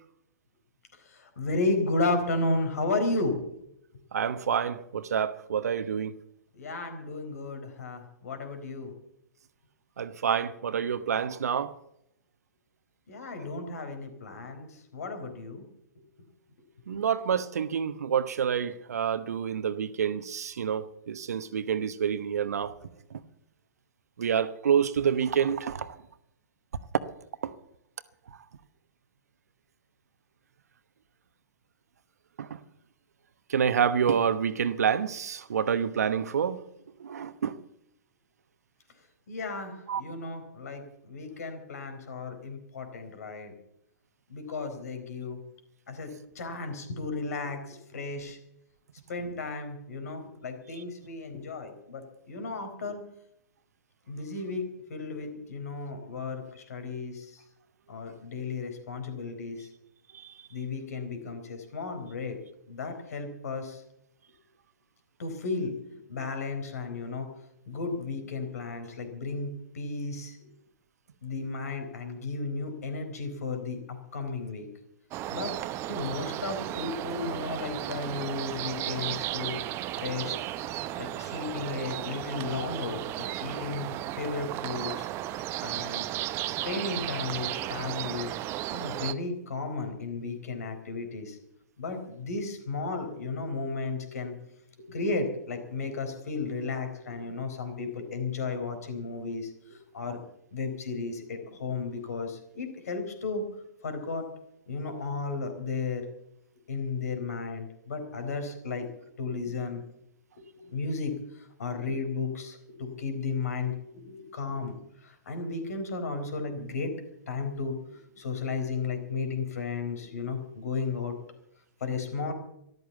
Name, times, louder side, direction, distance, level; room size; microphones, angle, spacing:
voice 1, 1.0-3.4 6.5-8.9 13.1-15.6 39.3-43.5 44.3-45.4 45.9-46.1 46.3-48.4 49.1-53.0 54.1-57.4 57.9-59.7 60.5-62.4 62.7-63.8 65.2-67.3 67.7-70.5 71.2-74.7 75.3-75.5 75.9-79.6 80.0-80.4 80.9-85.1 85.6-86.1 86.5-88.3 88.7-91.4 91.8-94.3 94.8-100.2 100.5-103.4 103.8-104.3 104.7-106.1 106.7-108.9 109.2-109.8 110.4-116.9 117.3-117.8 118.1-121.2 121.8-122.3, left 3 dB, 60° left, 4.2 m, -34 dB
voice 2, 4.1-6.1 10.0-11.7 16.9-22.7 23.1-23.2 24.2-26.0 27.4-27.5 32.4-32.6 33.5-36.6 37.0-37.6 39.9-40.0 60.1-60.4, right 7 dB, 65° right, 1.1 m, -28 dB
sound 1, 75.1-89.1, right 14 dB, 25° right, 0.8 m, -34 dB
13.5 x 13.0 x 8.2 m
figure-of-eight pair, 115°, 9 cm